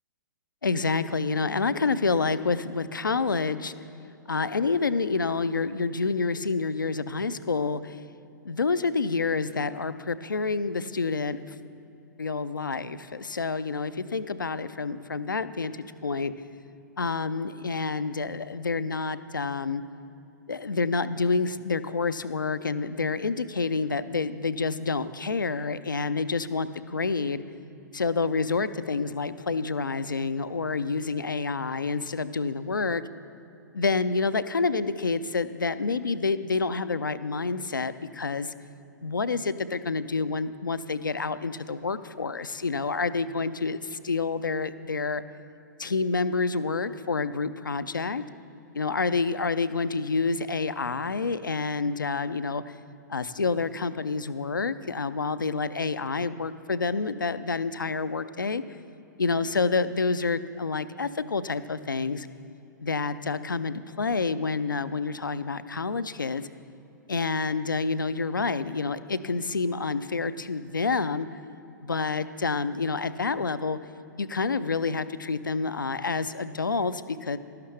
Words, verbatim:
Exactly, you know, and I kind of feel like with with college, uh, and even you know your your junior or senior years of high school, those are the years that are preparing the student for real life. So you know, if you think about it from from that vantage point, um, and uh, they're not. Um, they're not doing s- their coursework and they're indicating that they, they just don't care and they just want the grade. So they'll resort to things like plagiarizing or using A I instead of doing the work. Then, you know, that kind of indicates that, that maybe they, they don't have the right mindset because what is it that they're going to do when once they get out into the workforce? You know, are they going to steal their their team members' work for a group project? You know, are they are they going to use A I and uh, you know uh, steal their company's work uh, while they let A I work for them that that entire workday? You know, so the, those are uh, like ethical type of things that uh, come into play when uh, when you're talking about college kids. And uh, you know, you're right. You know, it can seem unfair to them, but um, you know, at that level, you kind of really have to treat them uh, as adults because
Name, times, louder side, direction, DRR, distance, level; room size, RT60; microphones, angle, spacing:
voice 1, 0.6-3.7 4.3-8.0 8.4-11.4 12.2-16.3 17.0-19.8 20.5-27.4 27.9-33.0 33.7-38.5 39.0-45.2 45.8-48.3 48.7-52.7 53.1-58.6 59.2-62.3 62.8-66.5 67.1-71.3 71.8-73.8 74.2-77.4, left 4 dB, 80° left, 13 dB, 0.4 m, -28 dB
12.5 x 11.5 x 3.3 m, 2.8 s
figure-of-eight pair, 110°, 11 cm